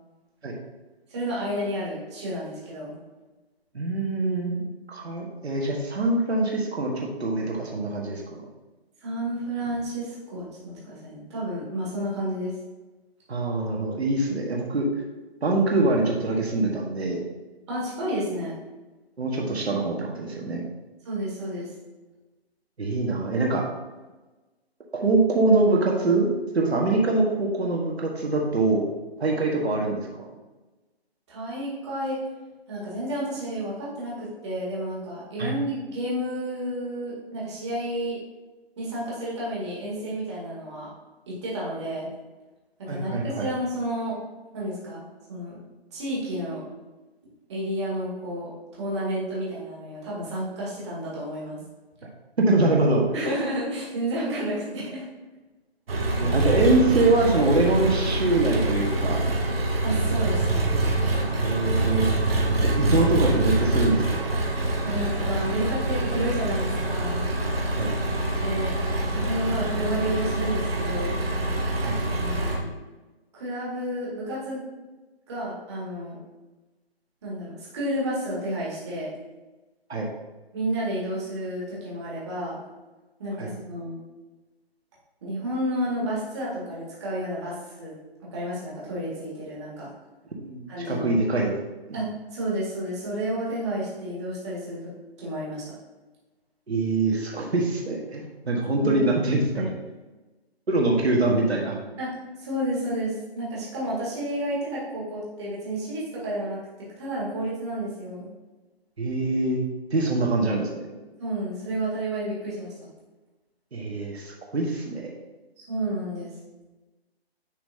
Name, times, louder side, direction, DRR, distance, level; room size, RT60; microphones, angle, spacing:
voice 1, 1.1-2.9 9.0-12.6 17.7-18.5 21.0-21.7 31.3-32.2 32.7-38.2 38.8-40.9 41.3-42.1 42.8-44.2 44.5-45.6 45.9-46.6 47.5-51.6 53.1-55.1 59.8-60.7 64.8-67.2 68.4-68.8 69.1-71.2 72.2-72.7 73.3-74.6 75.3-76.2 77.2-79.1 80.5-82.6 83.2-84.0 85.2-87.9 88.2-89.9 90.7-91.2 91.9-94.9 95.2-95.6 98.8-99.0 99.5-99.7 102.0-102.1 102.4-106.6 107.0-108.3 111.2-112.7 115.7-116.3, right 1 dB, 25° right, -7 dB, 2.0 m, -31 dB
voice 2, 3.7-8.4 13.3-14.9 15.4-17.2 19.2-20.6 22.8-23.6 24.9-26.3 26.5-28.8 29.2-30.2 35.4-35.5 42.9-43.4 52.4-53.0 56.2-59.2 61.4-62.1 62.6-64.2 67.8-67.9 71.8-72.0 79.9-80.1 83.4-83.5 90.4-91.5 91.9-92.0 96.7-99.7 100.7-101.8 109.0-109.6 109.9-110.8 113.7-115.0, right 2 dB, 80° right, -1 dB, 1.4 m, -24 dB
Engine, 55.9-72.6, right 2 dB, 65° right, 1.5 m, -25 dB
9.9 x 3.7 x 2.7 m, 1.2 s
hypercardioid pair, 160°, 32 cm